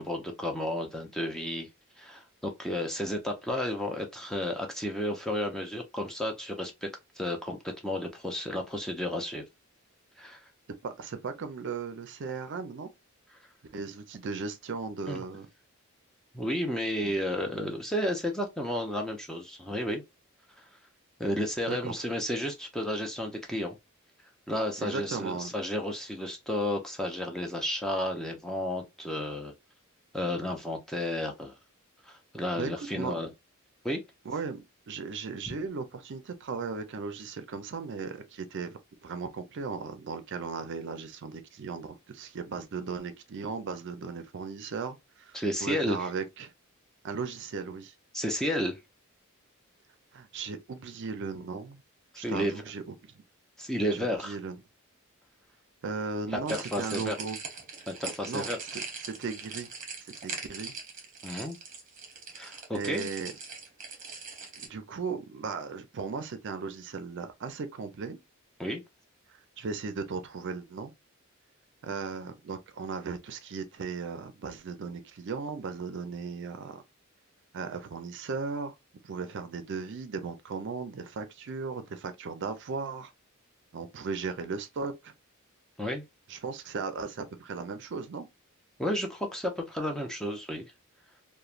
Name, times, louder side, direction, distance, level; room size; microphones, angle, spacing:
voice 1, 0.0-1.7 2.0-6.9 7.2-7.6 7.8-9.4 10.2-10.4 15.1-15.2 16.3-20.0 21.2-23.8 24.5-29.5 30.1-31.5 32.1-33.3 33.8-34.0 45.3-46.1 48.1-48.8 52.2-52.6 53.6-54.4 56.3-57.1 57.9-58.6 61.2-61.6 62.4-63.1 68.6-68.8 85.8-86.0 88.8-90.7, left 1 dB, 5° left, 0.5 m, -32 dB
voice 2, 10.8-12.9 13.7-15.5 17.0-17.1 19.7-19.8 21.7-22.1 24.8-25.5 32.6-33.2 34.3-34.6 34.9-46.5 47.0-47.9 50.1-51.8 52.2-52.9 53.9-54.6 55.8-57.4 58.3-59.7 60.2-60.7 62.7-63.3 64.6-68.2 69.6-70.9 71.8-76.8 77.5-78.8 79.0-83.1 83.7-85.1 86.3-88.3, right 4 dB, 60° right, 0.5 m, -37 dB
sound 1, 56.5-64.7, right 5 dB, 35° right, 0.9 m, -41 dB
3.0 x 2.1 x 2.3 m
head